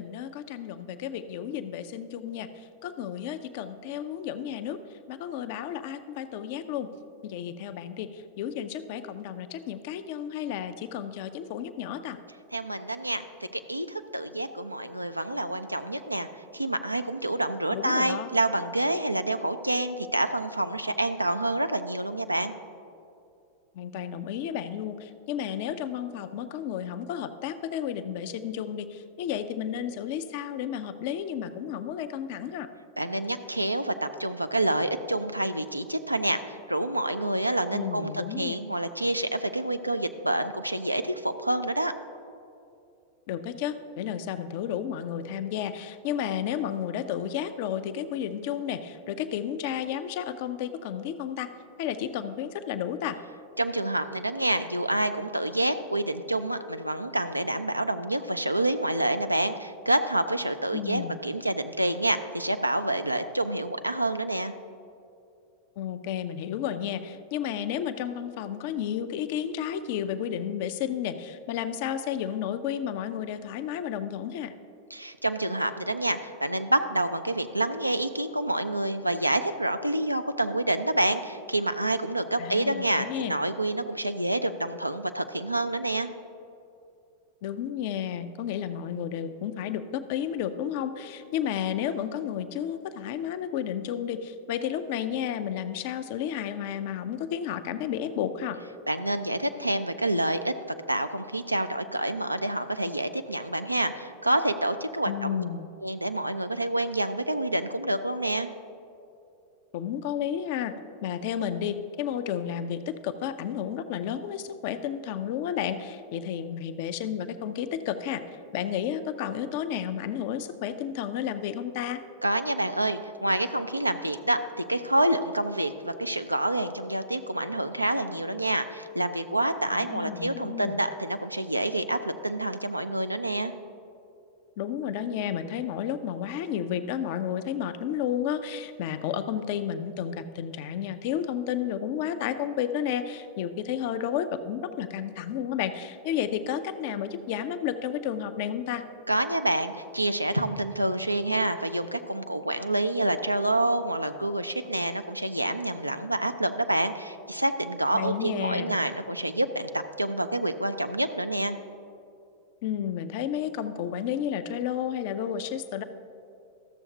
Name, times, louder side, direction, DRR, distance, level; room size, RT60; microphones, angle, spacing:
voice 1, 0.0-4.8 5.1-6.9 7.2-12.2 17.7-18.3 23.7-32.7 37.7-38.6 43.3-51.5 51.8-53.2 60.7-61.2 65.8-74.5 82.4-83.3 87.4-98.6 105.1-105.7 109.7-110.7 111.0-118.2 118.5-122.0 129.7-130.8 134.6-148.8 157.9-158.7 162.6-165.8, left 9 dB, 50° left, 10 dB, 0.4 m, -32 dB
voice 2, 12.5-13.2 13.5-16.3 16.5-22.5 33.0-41.9 53.6-64.6 74.9-86.1 98.9-100.5 100.9-105.4 105.8-108.5 122.2-133.5 149.1-161.6, right 1 dB, 85° right, 10 dB, 0.4 m, -27 dB
13.0 x 7.0 x 2.8 m, 2.6 s
figure-of-eight pair, 90°, 0 cm